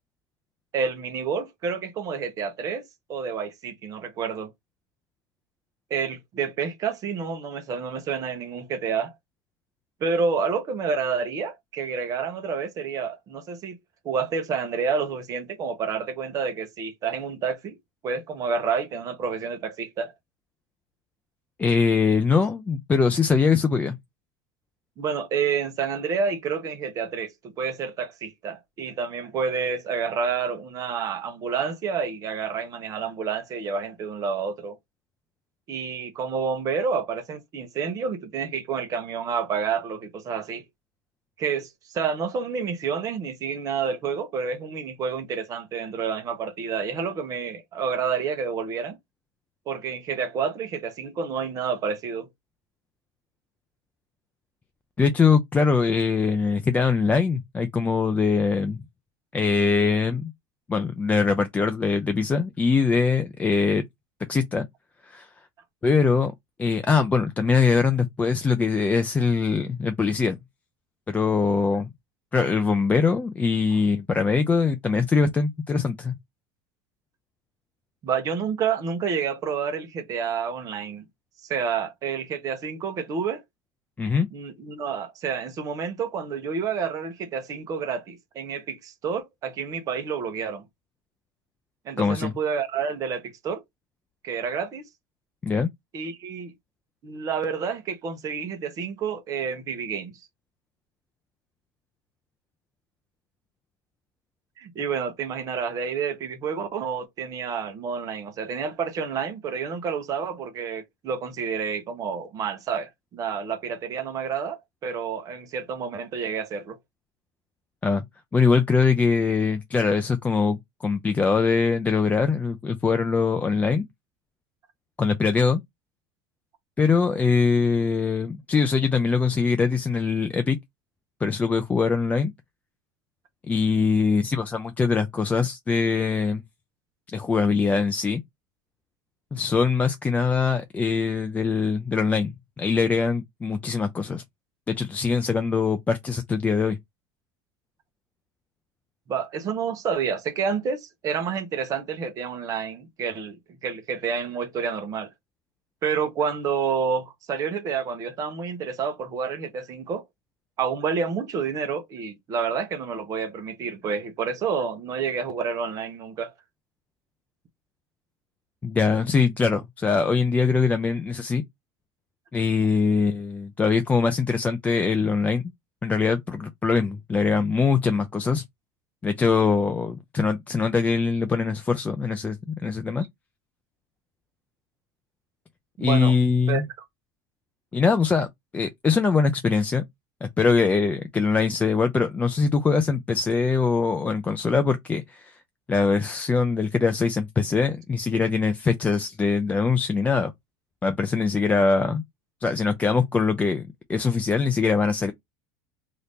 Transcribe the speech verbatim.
El minigolf creo que es como de G T A tres o de Vice City, no recuerdo. El de pesca sí, no, no me, suena- no me suena de ningún G T A. Pero algo que me agradaría que agregaran otra vez sería, no sé si jugaste el San Andreas lo suficiente como para darte cuenta de que si estás en un taxi, puedes como agarrar y tener una profesión de taxista. Eh, no, pero sí sabía que se podía. Bueno, eh, en San Andreas y creo que en G T A tres tú puedes ser taxista y también puedes agarrar una ambulancia y agarrar y manejar la ambulancia y llevar gente de un lado a otro. Y como bombero aparecen incendios y tú tienes que ir con el camión a apagarlos y cosas así. Que, es- o sea, no son ni misiones ni siguen nada del juego, pero es un minijuego interesante dentro de la misma partida. Y es algo que me agradaría que devolvieran, porque en G T A cuatro y G T A cinco no hay nada parecido. De hecho, claro, eh, en el G T A Online hay como de, eh, bueno, de repartidor de, de pizza y de eh, taxista. Pero, eh, ah, bueno, también agregaron después lo que es el, el policía. Pero, claro, el bombero y paramédico también estaría bastante interesante. Va, yo nunca, nunca llegué a probar el G T A Online. O sea, el G T A cinco que tuve, Ujú. mm, no, o sea, en su momento cuando yo iba a agarrar el G T A cinco gratis en Epic Store, aquí en mi país lo bloquearon. ¿Cómo Entonces así? no pude agarrar el de la Epic Store, que era gratis. ¿Ya? Y la verdad es que conseguí G T A cinco en P B Games. Y bueno, te imaginarás, de ahí de P B Juego no tenía el modo online. O sea, tenía el parche online, pero yo nunca lo usaba porque lo consideré como mal, ¿sabes? La, la piratería no me agrada, pero en cierto momento llegué a hacerlo. Ah, bueno, igual creo de que, claro, eso es como complicado de, de lograr, el, el jugarlo online, cuando es pirateado. Pero, eh, sí, o sea, yo también lo conseguí gratis en el Epic, pero eso lo puedes jugar online. Y sí, o sea, muchas de las cosas de, de jugabilidad en sí son más que nada eh, del, del online. Ahí le agregan muchísimas cosas. De hecho, siguen sacando parches hasta el día de hoy. Va, eso no sabía. Sé que antes era más interesante el G T A Online que el, que el G T A en modo historia normal. Pero cuando salió el G T A, cuando yo estaba muy interesado por jugar el G T A cinco, aún valía mucho dinero y la verdad es que no me lo podía permitir, pues, y por eso no llegué a jugar el online nunca. Ya, sí, claro. O sea, hoy en día creo que también es así. Y todavía es como más interesante el online, en realidad, por, por lo mismo. Le agregan muchas más cosas. De hecho, se, no- se nota que le ponen esfuerzo en ese, en ese tema. Bueno, Y, y nada, o sea, eh, es una buena experiencia. Espero que, que el online sea igual, pero no sé si tú juegas en P C o, o en consola, porque la versión del G T A seis en P C ni siquiera tiene fechas de, de anuncio ni nada. Al parecer ni siquiera, o sea, si nos quedamos con lo que es oficial, ni siquiera van a ser.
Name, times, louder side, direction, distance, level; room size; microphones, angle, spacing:
voice 1, 0.7-2.8 3.1-4.5 5.9-9.1 10.0-13.8 14.0-17.8 18.0-20.1 25.0-27.3 27.6-34.8 35.7-40.6 41.4-49.0 49.7-52.3 78.0-81.0 81.5-83.4 84.3-90.6 91.9-93.6 94.2-94.9 95.9-96.5 97.0-100.1 104.6-116.8 149.1-155.1 155.8-160.0 160.6-166.3 185.8-186.1 186.5-186.6, right 6 dB, 30° right, 0.8 m, -29 dB
voice 2, 21.6-24.0 55.0-58.8 59.3-60.3 60.7-63.8 64.3-64.7 65.0-65.3 65.8-66.3 66.6-70.4 71.1-71.9 72.3-76.2 84.0-84.3 92.0-92.3 95.4-95.7 117.8-118.0 118.3-123.8 125.0-125.6 126.8-130.6 131.2-132.3 133.5-136.4 137.1-138.2 139.3-144.2 144.7-146.8 168.6-171.4 172.3-175.4 175.8-178.4 179.0-183.0 185.8-186.7 187.7-188.3 188.5-189.8 190.2-195.4 195.7-200.3 200.8-202.0 202.4-205.1, left 5 dB, 15° left, 0.4 m, -22 dB
2.8 x 2.5 x 3.4 m
supercardioid pair, 145°, 11 cm